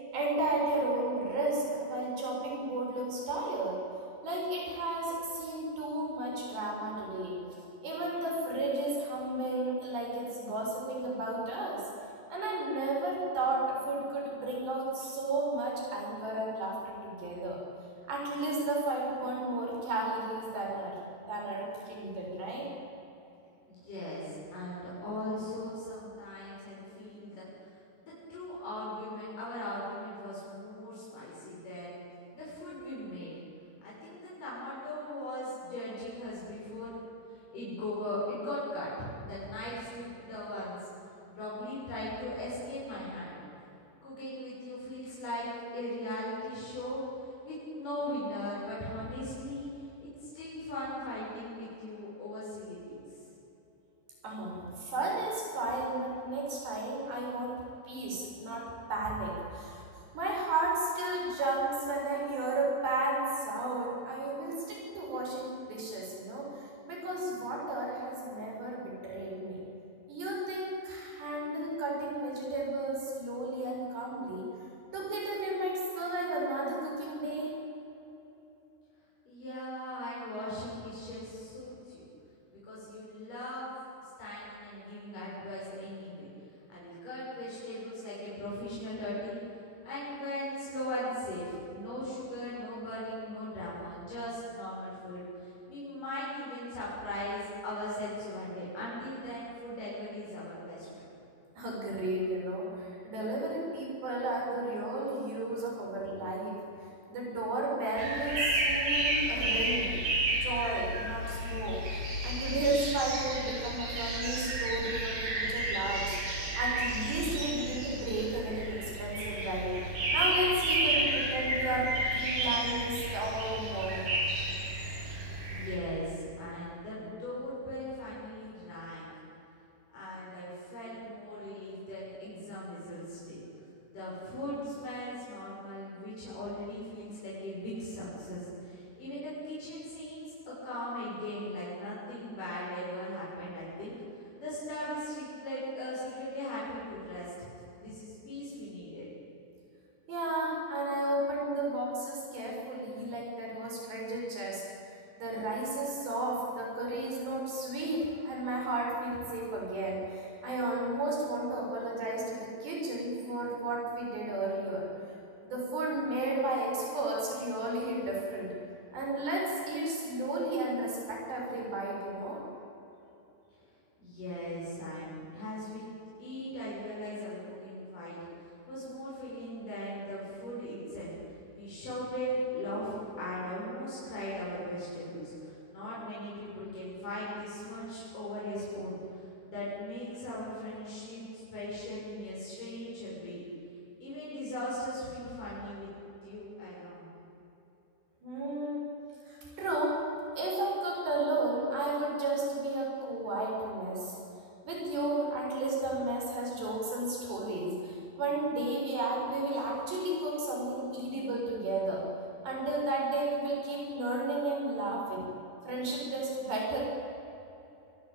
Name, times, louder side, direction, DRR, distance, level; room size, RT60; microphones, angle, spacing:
voice 1, 0.1-3.8 4.2-7.4 7.8-11.8 12.3-17.6 18.1-22.7 54.2-59.8 60.1-69.6 70.1-74.4 74.9-77.5 101.6-106.6 107.1-109.9 110.2-119.7 120.1-124.1 150.1-154.6 155.2-164.9 165.4-168.5 168.9-172.4 198.2-198.8 199.3-200.0 200.4-204.2 204.6-212.0 212.4-215.3 215.7-216.8, right 2 dB, 80° right, -2 dB, 9.1 m, -33 dB
voice 2, 23.7-27.7 28.0-32.0 32.3-33.3 33.8-36.9 37.5-40.8 41.2-43.4 44.0-47.0 47.5-53.0 79.3-82.1 82.5-83.8 84.2-86.3 86.7-89.4 89.8-101.1 125.5-129.1 129.9-133.4 133.9-143.9 144.4-147.3 147.8-149.1 174.0-175.8 176.2-193.4 194.0-195.9 196.2-197.1, left 1 dB, 50° left, -7 dB, 8.5 m, -39 dB
sound 1, 108.0-125.8, right 2 dB, 65° right, 6.9 m, -32 dB
28.0 x 19.5 x 9.1 m, 3.0 s
omnidirectional pair, 4.8 m